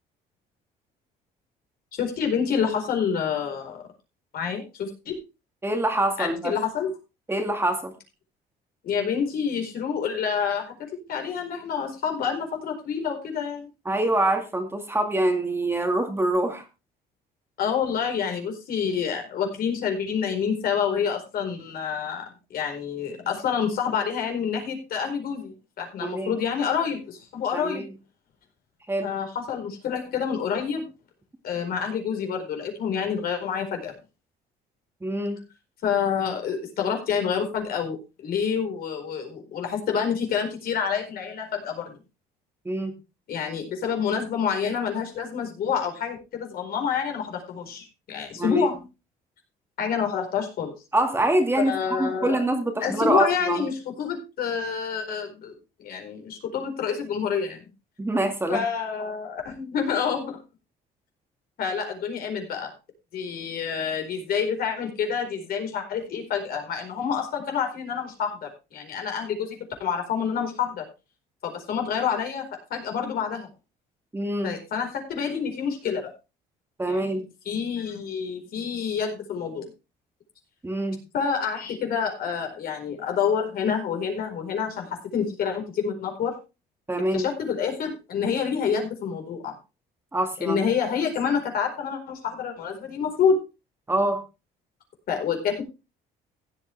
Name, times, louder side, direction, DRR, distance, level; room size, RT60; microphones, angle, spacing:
voice 1, 1.9-3.8 4.3-5.2 6.2-6.9 8.8-10.8 11.1-13.7 17.6-22.2 22.5-27.8 29.0-30.8 31.4-33.9 35.8-41.9 43.3-48.8 49.8-50.7 51.6-52.4 52.8-55.5 55.8-57.6 58.5-60.4 61.6-62.7 63.1-70.8 71.4-72.4 72.7-73.5 74.4-76.1 76.9-77.1 77.4-79.7 81.1-86.4 87.1-89.5 90.4-93.4 95.1-95.6, left 7 dB, 65° left, 3 dB, 4.6 m, -28 dB
voice 2, 5.6-6.5 7.3-7.9 13.9-16.6 26.0-26.4 27.5-27.9 28.9-29.1 35.0-35.4 42.7-42.9 48.4-48.7 50.9-53.6 58.0-58.6 74.1-74.5 76.8-77.3 80.6-81.0 86.9-87.3 90.1-90.6 93.9-94.2, right 1 dB, 15° right, 5 dB, 2.1 m, -25 dB
16.0 x 8.7 x 3.4 m, 0.28 s
cardioid pair, 110°, 17 cm